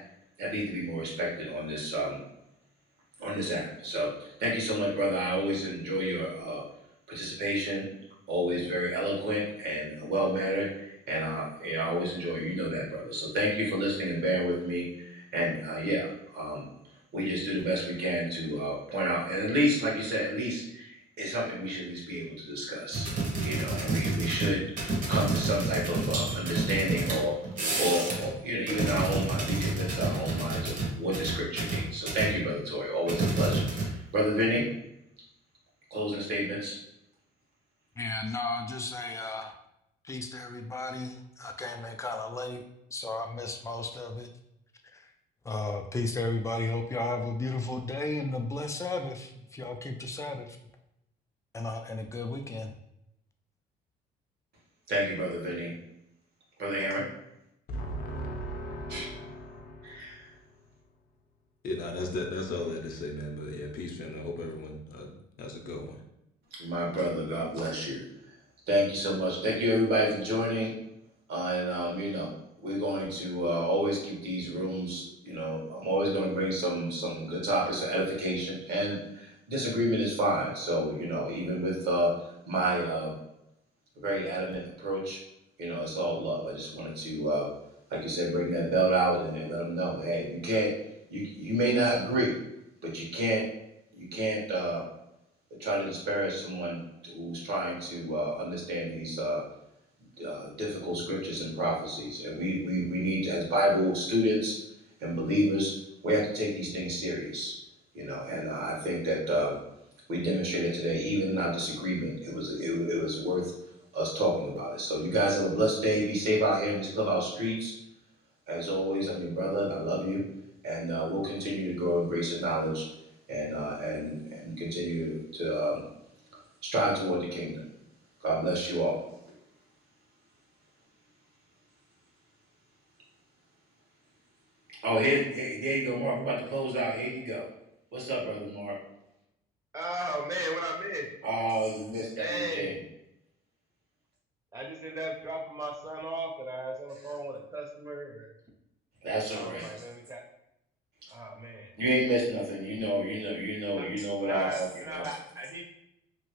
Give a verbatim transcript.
that need to be more respected on this um, on this app. So thank you so much, brother. I always enjoy your uh, participation. Always very eloquent and well mannered, and uh, yeah, I always enjoy you. You know that, brother. So thank you for listening and bearing with me. And uh, yeah, um, we just do the best we can to uh, point out, and at least, like you said, at least it's something we should at least be able to discuss. You know, and we, we should come to some type of uh, understanding, or, or, or you know, even our own mind. We can lift our own minds of what the scripture means. So thank you, Brother Tory. Always a pleasure, Brother Vinny. Closing statements. Yeah, no, I'll just say uh, peace to everybody. I came in kind of late, so I missed most of it. Uh, peace to everybody. Hope y'all have a beautiful day and a blessed Sabbath. If y'all keep the Sabbath, and uh, and a good weekend. Thank you, Brother Vinny. Brother Aaron. Yeah, nah, that's that. That's all I had to say, man. But yeah, peace, family. I hope everyone uh, has a good one. My brother, God bless you. Thank you so much. Thank you, everybody, for joining. Uh, and, um, you know, we're going to uh, always keep these rooms, you know, I'm always going to bring some some good topics of edification. And disagreement is fine. So, you know, even with uh, my uh, very adamant approach, you know, it's all love. I just wanted to, uh, like you said, bring that belt out and, and let them know, hey, you can't, you you may not agree, but you can't, you can't, uh, try to disparage someone who's trying to uh, understand these uh, uh, difficult scriptures and prophecies. And we, we, we need to, as Bible students and believers, we have to take these things serious, you know. And uh, I think that uh, we demonstrated today, even in our disagreement, it was it, it was worth us talking about it. So you guys have a blessed day. Be safe out here in these clubhouse streets. As always, I'm your brother, and I love you. And uh, we'll continue to grow in grace and knowledge, and uh, and and continue to um, strive toward the kingdom. God bless you all. Oh, here, here, there you go, Mark. We're about to close out. Here you go. What's up, brother Mark? Oh man, what I missed? Oh, you missed everything. I just ended up dropping my son off, and I was on the phone with a customer. That's all right. Oh man. You ain't missed nothing. You know, you know, you know, you know what I was talking about. I need,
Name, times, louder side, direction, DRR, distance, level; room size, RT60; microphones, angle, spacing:
voice 1, 0.4-2.2 3.2-6.6 7.1-7.8 8.3-16.7 17.1-23.1 23.4-27.3 27.8-34.6 35.9-36.8 54.9-55.7 56.6-57.0 58.9-59.1 59.8-60.2 66.6-68.0 68.7-70.7 71.3-72.3 72.6-83.1 84.0-85.2 85.6-87.5 87.9-90.7 91.1-92.3 92.8-93.4 93.9-94.8 95.6-99.4 100.2-104.5 105.0-105.7 106.0-107.5 107.9-109.6 110.1-113.5 113.9-117.7 118.5-120.2 120.6-122.8 123.3-125.8 126.7-127.7 128.2-128.9 134.8-137.4 137.9-138.7 141.2-142.7 149.0-149.7 151.8-155.0, right 1 dB, 75° right, -4 dB, 1.3 m, -30 dB
sound 1, 22.9-28.3 28.6-32.3 33.1-34.2 34.4-34.6, right 2 dB, 50° right, 1.0 m, -30 dB
voice 2, 38.0-39.6 40.0-42.6 42.9-44.3 44.8-45.1 45.4-50.6 51.5-52.7, left 2 dB, 20° left, 5 dB, 0.3 m, -34 dB
voice 3, 57.7-60.6 61.6-66.0, left 1 dB, 60° left, 2 dB, 0.6 m, -37 dB
voice 4, 139.7-141.1 142.2-142.8 144.5-148.3 149.3-150.2 151.1-151.7 153.8-153.9 154.2-155.6, right 1 dB, 20° right, 2 dB, 0.6 m, -36 dB
2.9 x 2.4 x 3.0 m, 0.83 s
cardioid pair, 110°, 17 cm